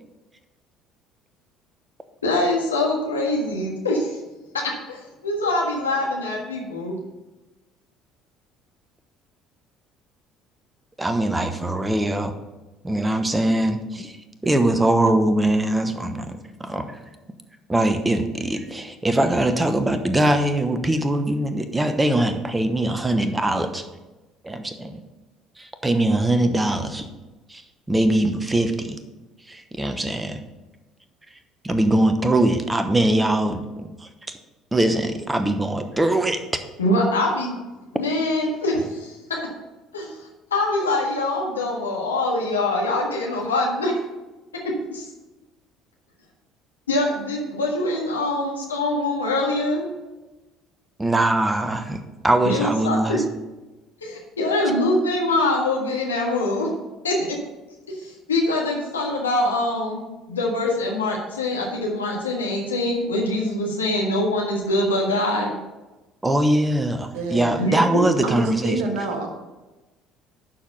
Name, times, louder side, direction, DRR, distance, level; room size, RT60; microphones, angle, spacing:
voice 1, 2.2-4.2 4.5-6.9 36.8-37.6 37.9-39.4 39.9-40.2 40.5-43.9 44.6-45.0 46.9-49.9 52.4-53.2 54.0-56.7 57.0-57.4 57.9-65.5 67.6-67.8, left 2 dB, 80° left, -1 dB, 1.6 m, -24 dB
voice 2, 11.0-12.3 12.8-14.2 14.4-17.0 17.7-23.8 24.4-25.0 25.6-27.1 27.5-27.6 27.9-29.0 29.5-30.4 31.6-33.9 34.7-36.4 51.0-53.2 66.2-68.8, right 1 dB, 15° right, 8 dB, 1.0 m, -22 dB
voice 3, 67.1-67.7 68.2-69.3, right 3 dB, 65° right, 3 dB, 1.6 m, -28 dB
11.5 x 4.8 x 5.4 m, 1.1 s
figure-of-eight pair, 55°, 0 cm